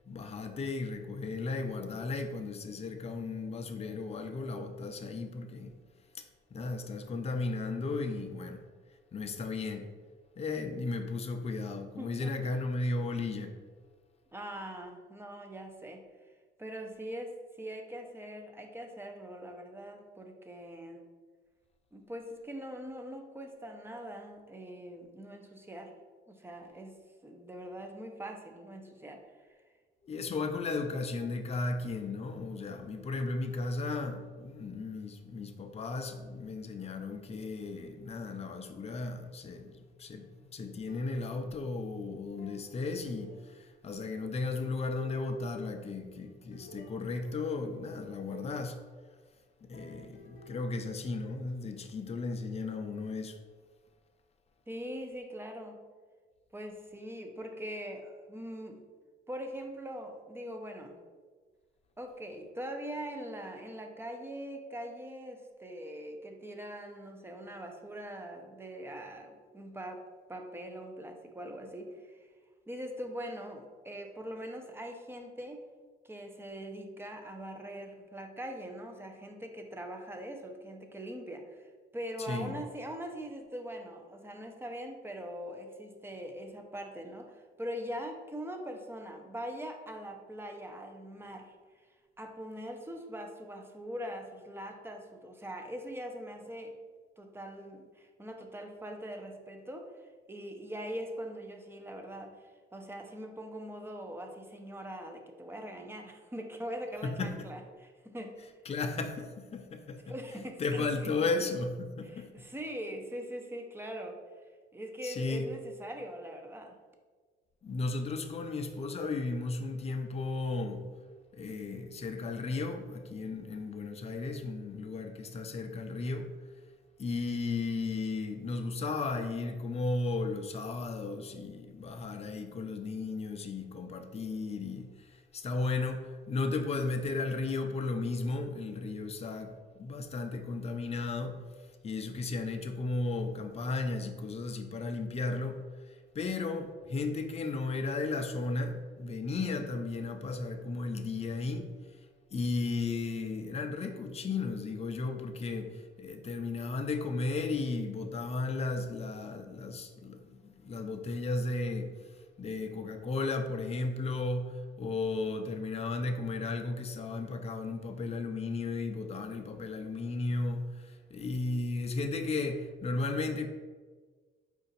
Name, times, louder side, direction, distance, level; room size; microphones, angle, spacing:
voice 1, 0.1-5.7 6.1-6.3 6.5-8.6 9.1-9.9 10.4-13.5 30.0-48.8 49.6-53.4 82.2-82.5 107.0-107.5 108.7-110.1 110.6-112.5 115.0-115.5 117.6-120.9 121.3-126.3 127.0-141.4 141.8-145.6 145.9-151.7 152.3-173.5, left 3 dB, 30° left, 0.5 m, -35 dB
voice 2, 12.0-12.5 14.3-16.0 16.6-21.0 21.9-25.9 26.3-29.6 54.7-55.8 56.5-58.8 59.3-61.0 62.0-72.3 72.7-75.6 76.0-91.5 92.2-96.8 97.2-99.9 100.3-108.5 110.1-111.3 112.0-114.2 114.7-116.8, equal, 10° right, 0.6 m, -42 dB
sound 1, 40.9-41.7 42.4-44.0 44.5-45.7 46.2-48.7 49.7-51.5, left 1 dB, 65° left, 0.8 m, -54 dB
4.8 x 2.6 x 4.0 m
cardioid pair, 90°, 20 cm